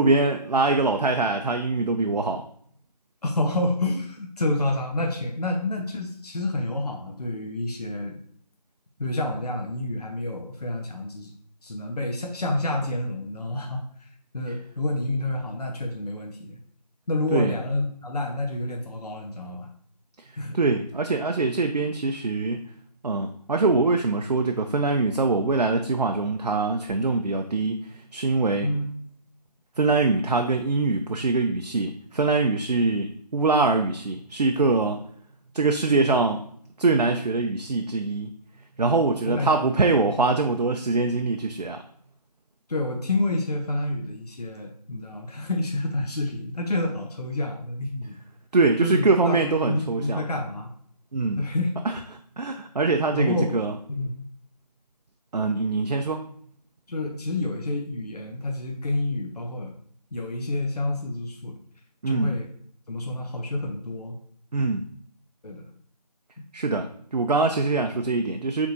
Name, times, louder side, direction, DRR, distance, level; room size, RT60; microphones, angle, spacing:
voice 1, 0.0-2.5 17.3-17.5 20.5-22.7 23.0-28.7 29.8-35.0 35.5-36.5 36.8-38.4 38.8-41.8 48.5-50.2 51.1-51.4 52.4-53.7 55.3-56.2 62.0-62.3 64.5-64.8 66.5-68.7, right 3 dB, 70° right, 5 dB, 0.5 m, -23 dB
voice 2, 3.2-8.2 9.0-11.3 11.6-14.1 14.3-16.6 17.1-19.7 20.4-20.6 28.6-28.9 39.2-39.8 40.0-40.1 42.7-48.1 48.8-50.7 51.4-51.7 53.1-53.5 53.9-54.3 56.9-59.7 60.1-61.6 62.1-62.5 62.9-64.2 65.4-65.7 66.4-66.5, left 2 dB, 65° left, 2 dB, 0.8 m, -29 dB
4.7 x 3.6 x 3.0 m, 0.63 s
figure-of-eight pair, 170°, 21 cm